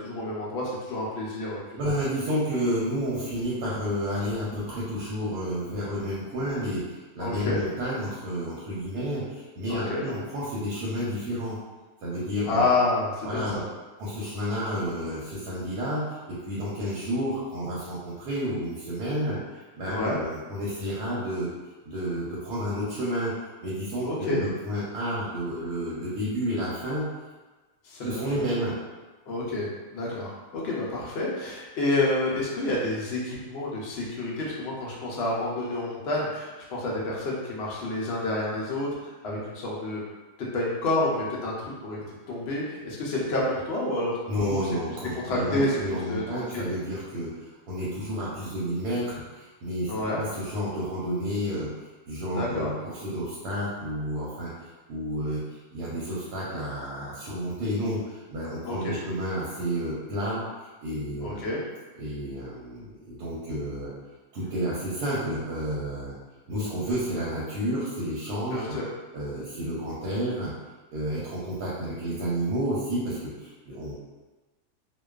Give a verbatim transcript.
Toujours au même endroit, c'est toujours un plaisir, heu, Bah, disons que nous, on finit par, heu, aller à peu près toujours, heu, vers le même coin, les la même OK. «montagne» entre entre guillemets, mais après OK. on prend, c'est des chemins différents. Ça veut dire, heu, Ah! C'est bien voilà, on ça. prend ce chemin-là, heu, ce samedi-là et puis dans quinze jours, quand on va se rencontrer ou une semaine, ben, Ouais. on on essaiera de de de prendre un autre chemin. Mais disons que OK. le point A, le le le début et la fin, C'est ce le même sont les chemin. mêmes. OK, d'accord. OK, bah, parfait et heu, est-ce qu'il y a des équipements de sécurité? Parce que moi, quand je pense à randonnée en montagne, je pense à des personnes qui marchent les uns derrière les autres avec une sorte de peut-être pas une corde, mais peut-être un truc pour éviter de tomber. Est-ce que c'est le cas pour toi ou alors pour vous, Non, c'est non, plus quand on va décontracté, c'est marcher en plus de montagne, ça tranquille? veut dire qu'on est toujours à plus de mille mètres, mais c'est Ouais. pas ce genre de randonnée, heu, genre, heu, D'accord. course d'obstacles ou enfin où, heu, il y a des obstacles à surmonter, non. Ben, on prend des OK. chemins assez, heu, plats et heu OK. et hem, donc heu, tout est assez simple. Heu, nous, ce qu'on veut, c'est la nature, c'est l'échange, Bien sûr. heu, c'est le grand air, heu, être en contact avec les animaux aussi parce qu'on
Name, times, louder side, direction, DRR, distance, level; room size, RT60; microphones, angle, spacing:
voice 1, 0.0-1.9 7.2-7.6 9.7-10.0 12.5-13.4 19.8-20.2 24.0-24.5 27.8-28.4 29.3-40.0 40.5-44.2 44.5-44.6 45.2-46.7 49.9-50.2 52.3-52.7 58.6-58.9 61.2-61.6 68.5-68.8, left 2 dB, 80° left, -5 dB, 0.5 m, -29 dB
voice 2, 1.8-11.6 12.0-12.6 13.2-13.6 14.0-21.5 21.8-23.3 23.6-27.1 28.0-28.7 44.3-51.7 52.1-54.5 54.9-60.4 60.8-61.5 62.0-63.9 64.3-66.1 66.5-68.8 69.1-70.5 70.9-73.9, equal, 85° right, -7 dB, 1.1 m, -30 dB
2.5 x 2.2 x 2.2 m, 1.2 s
omnidirectional pair, 1.7 m